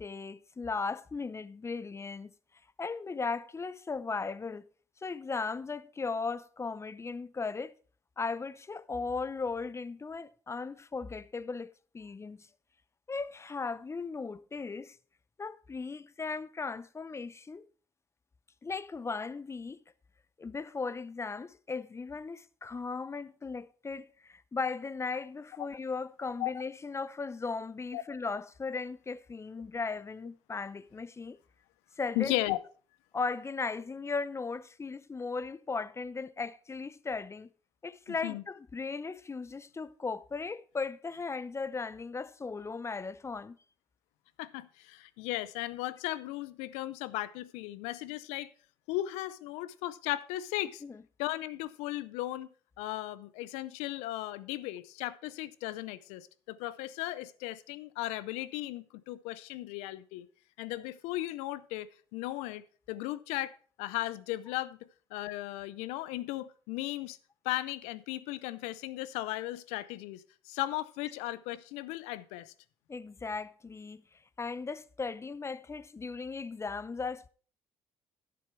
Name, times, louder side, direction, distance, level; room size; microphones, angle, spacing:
voice 1, 0.0-2.3 2.8-4.6 5.0-7.7 8.2-12.5 13.1-15.0 15.4-17.7 18.6-19.8 20.4-31.4 32.0-32.3 33.1-37.5 37.8-43.6 50.8-51.0 72.9-74.0 74.4-77.3, left 4 dB, 25° left, 0.6 m, -37 dB
voice 2, 32.1-32.6 38.2-38.4 44.4-48.5 48.9-50.8 51.2-52.5 52.8-60.3 60.6-64.8 65.1-67.2 67.4-72.5, left 16 dB, 90° left, 0.5 m, -36 dB
11.5 x 7.0 x 4.5 m
supercardioid pair, 75°, 11 cm